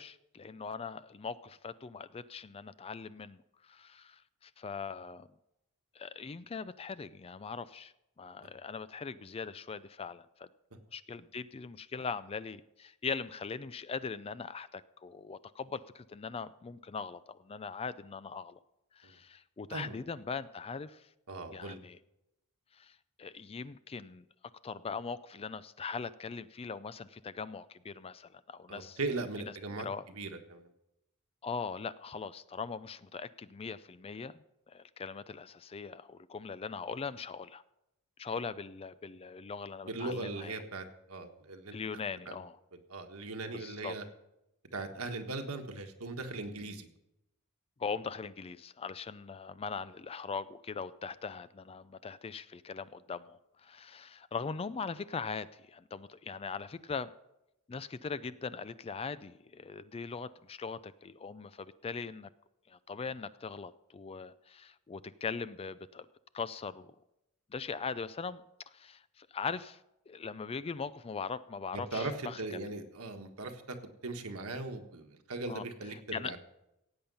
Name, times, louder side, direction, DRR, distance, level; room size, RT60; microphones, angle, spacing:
voice 1, 0.0-5.3 5.9-10.5 10.9-18.6 18.9-21.1 21.5-22.0 22.7-24.3 24.6-29.0 29.8-30.0 31.4-37.6 38.2-40.6 41.7-42.6 43.5-43.9 47.8-57.1 57.7-62.3 62.7-66.1 66.3-66.9 67.5-69.8 70.1-72.7 75.5-75.7 76.1-76.3, left 5 dB, 25° left, 15 dB, 0.4 m, -41 dB
voice 2, 21.3-21.8 28.7-29.9 30.1-30.7 39.8-41.8 42.3-42.4 42.9-44.0 44.7-46.9 71.7-73.8 74.0-76.4, right 3 dB, 70° right, 5 dB, 1.5 m, -39 dB
16.0 x 8.7 x 5.5 m, 0.88 s
head